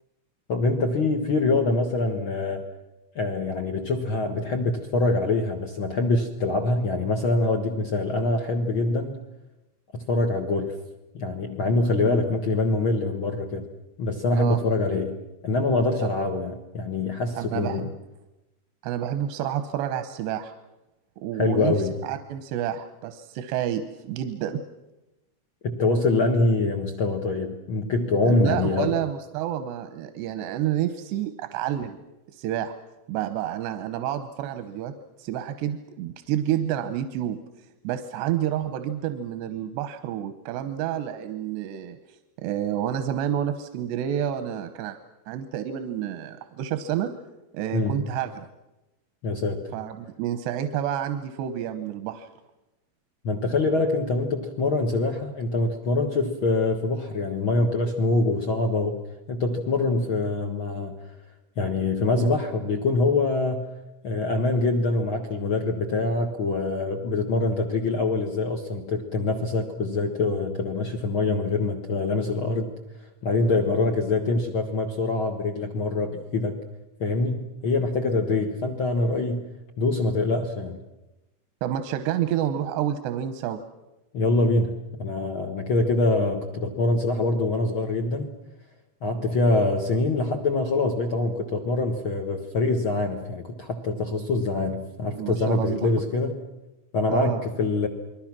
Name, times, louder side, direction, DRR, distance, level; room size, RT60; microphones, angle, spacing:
voice 1, 0.5-2.6 3.1-9.2 9.9-10.7 11.1-13.6 14.0-15.2 15.4-17.9 21.4-22.0 25.6-28.9 47.7-48.0 49.2-49.6 53.2-59.0 59.3-60.9 61.6-63.7 64.0-72.7 73.2-76.6 77.0-79.5 79.8-80.8 84.1-88.3 89.0-96.4 96.9-97.9, left 2 dB, 70° left, 4 dB, 1.2 m, -24 dB
voice 2, 17.4-17.9 18.8-20.5 21.2-24.6 28.3-32.0 32.3-32.8 33.1-34.9 35.2-37.4 37.8-42.0 42.4-45.0 45.3-47.1 47.5-48.5 49.7-52.3 62.2-62.3 81.6-83.6 95.2-95.8 97.1-97.4, right 10 dB, 90° right, 9 dB, 3.1 m, -29 dB
29.5 x 22.0 x 6.1 m, 0.97 s
omnidirectional pair, 4.7 m